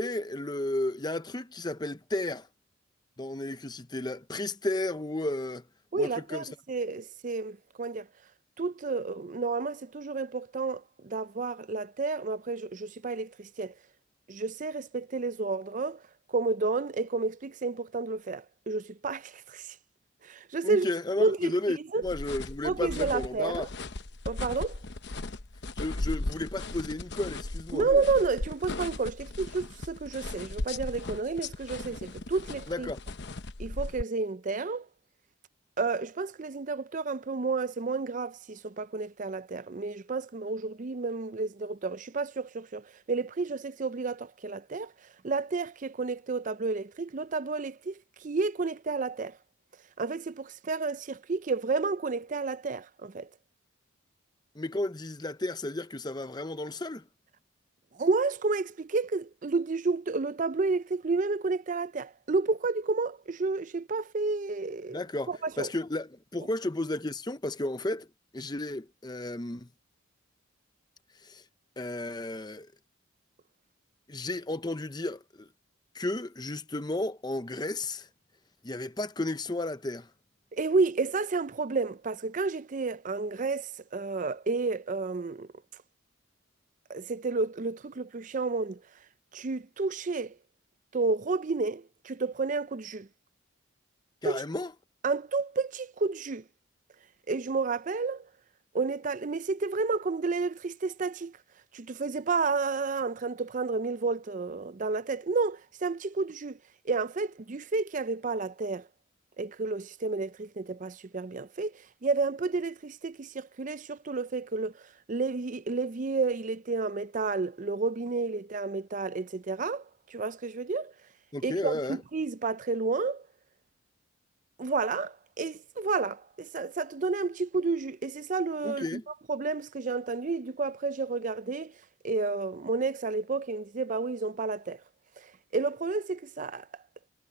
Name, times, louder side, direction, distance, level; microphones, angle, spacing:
voice 1, 0.0-2.5 3.2-5.6 6.0-6.5 20.6-21.8 22.0-23.7 25.8-27.9 32.7-33.0 54.5-57.1 64.9-68.1 68.3-69.7 71.2-71.4 71.8-72.7 74.1-75.5 75.9-78.1 78.6-80.1 94.2-94.7 121.3-122.0 128.6-129.0, left 2 dB, 20° left, 0.8 m, -33 dB
voice 2, 5.9-8.1 8.6-13.7 14.3-16.0 16.3-19.8 20.2-20.9 21.2-21.5 21.9-22.0 22.6-23.7 24.3-24.8 27.7-32.9 33.6-34.9 35.8-44.9 45.2-47.9 48.2-49.4 50.0-53.3 58.0-65.0 65.3-65.7 80.5-85.5 86.9-88.8 89.3-90.4 90.9-93.1 94.2-94.4 95.0-96.4 97.3-98.2 98.7-101.4 101.7-106.6 106.9-108.9 109.4-111.7 112.0-120.9 121.4-123.3 124.6-129.0 129.3-131.7 132.0-134.8 135.2-135.3 135.5-136.7, right 4 dB, 40° right, 0.5 m, -31 dB
sound 1, 22.0-34.0, left 2 dB, 55° left, 1.0 m, -37 dB
head